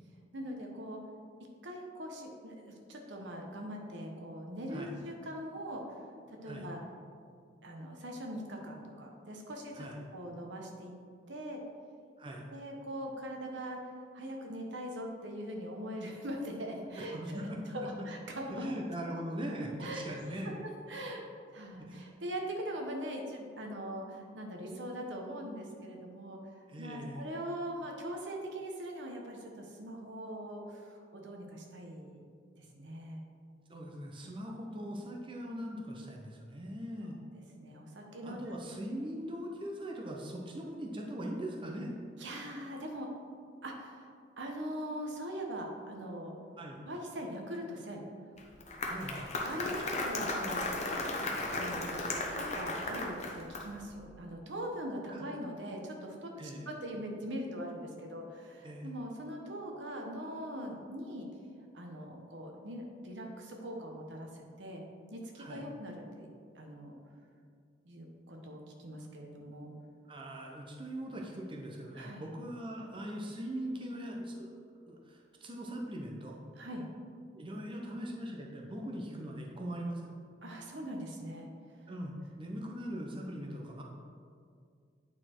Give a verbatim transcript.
なのでこう、いっかいこうしちょっとまあ頑張ってこう寝るはい。習慣を、例えば、はい。あの最初みっかかんとか、で少しずつはい。こう伸ばしていって、はい。で、こう体が早く寝たいぞっていう風に思えるまで、ずっと頑張なるほどね、確かにね。はい。で、やってくのがまね、いちあの、なんだ、理想だと思うんですけれども、ええまあ、それをええ。まあ、強制的にするにはやっぱりちょっとスマホをどうにかしたいですね。そうですね、スマホとお酒をなんとかしたいんですよね。そうですね、お酒飲んだあとは睡眠導入剤とかそっちの方に行っちゃった方がいいんですかね？いや、でも、あ、あの、そういえば、あの、はい。パイセン、ヤクルトせんあの、はい。あれいいことだとなんかやっぱりちょっと聞きますよ。あの、糖分が高いので、ちょっと太ってしまうええ。というめデメリットはあるんですけど、でええ。もその糖が脳にあの、こうリリラックス効果をもたらせて、寝つきがはい。良くなるってあの、いうことを聞きますけれども。ああ、うちの妹は効くって言うんですけどね、僕はああいう睡眠系のやつ、普通のサプリメントはい。色々試しましたけどね、僕に効くのはいっこもありません。ああ、そうなんですね。うん、眠くなるサプリメントとか、ま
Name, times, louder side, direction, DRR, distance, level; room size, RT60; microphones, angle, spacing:
voice 1, 0.3-1.0 1.6-6.0 6.3-6.8 7.6-11.0 11.3-11.6 12.5-13.8 14.1-18.7 19.8-20.5 20.9-21.2 21.5-32.2 32.7-33.2 34.2-34.4 37.0-37.1 37.6-38.6 42.2-43.1 43.6-44.1 44.4-46.3 46.8-48.0 49.4-50.7 51.1-61.3 61.7-64.8 65.1-66.3 66.5-66.9 67.8-69.7 71.9-72.3 76.6-76.9 80.4-81.5, equal, 80° right, 1 dB, 1.1 m, -42 dB
voice 2, 12.2-12.5 17.1-18.1 18.5-20.6 21.8-22.0 26.7-27.3 33.7-37.2 38.2-41.9 46.6-46.8 48.9-49.3 55.1-55.3 56.4-56.6 58.6-58.9 65.4-65.7 70.1-74.5 74.9-76.4 77.3-80.1 81.9-83.8, equal, 30° right, -1 dB, 0.7 m, -41 dB
Applause, 48.4-53.9, left 2 dB, 40° left, 0.9 m, -35 dB
8.9 x 4.3 x 4.5 m, 2.2 s
head